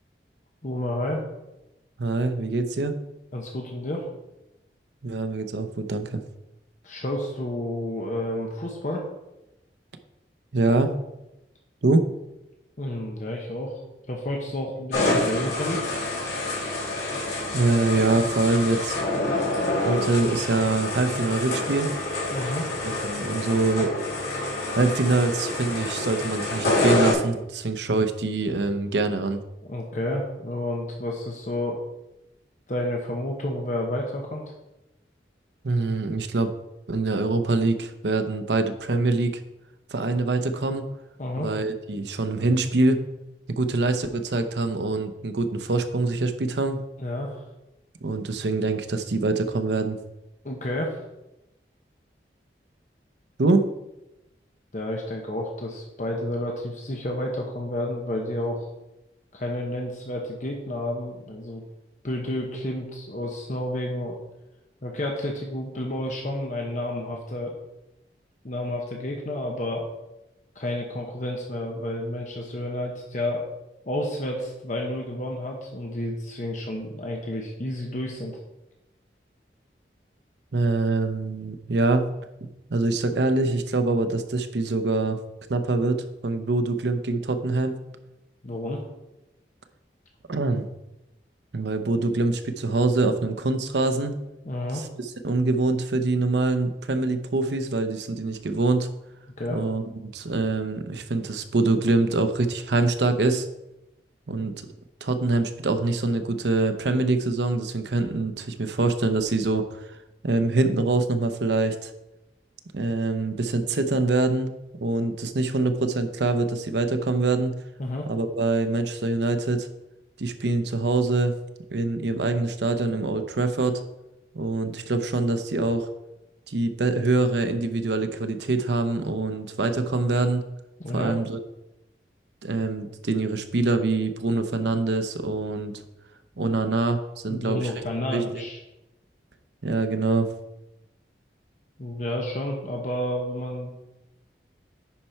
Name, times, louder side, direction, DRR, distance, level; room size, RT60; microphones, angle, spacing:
voice 1, 0.6-1.2 3.3-4.1 6.8-9.1 12.8-15.9 22.3-22.7 29.6-31.8 32.7-34.4 41.2-41.5 47.0-47.4 50.4-51.0 54.7-58.7 59.3-61.6 62.0-64.2 64.8-67.5 68.4-69.9 70.5-73.4 73.8-78.4 88.4-88.8 94.5-94.8 99.4-99.6 117.8-118.1 130.8-131.2 137.3-138.6 141.8-143.7, left 1 dB, 45° left, 0 dB, 1.0 m, -30 dB
voice 2, 2.0-2.9 5.0-6.2 10.5-10.9 11.8-12.0 17.5-19.0 19.8-21.9 22.8-23.9 24.7-29.4 35.6-36.5 36.9-39.4 39.9-40.8 41.4-43.0 43.5-46.8 48.0-50.0 53.4-53.7 80.5-82.1 82.4-85.2 85.5-87.8 90.3-90.7 91.5-94.1 94.7-94.9 95.2-98.9 99.5-99.8 100.1-103.5 104.3-104.5 105.0-109.7 110.2-111.9 112.7-114.5 114.8-117.6 118.1-119.7 120.2-121.3 121.7-123.8 124.3-125.9 126.5-130.4 130.9-131.4 132.4-135.8 136.4-137.7 138.1-138.4 139.6-140.3, right 3 dB, 80° right, 8 dB, 0.7 m, -24 dB
sound 1, 14.9-27.1, left 2 dB, 65° left, 2.9 m, -27 dB
10.0 x 4.3 x 4.5 m, 0.95 s
head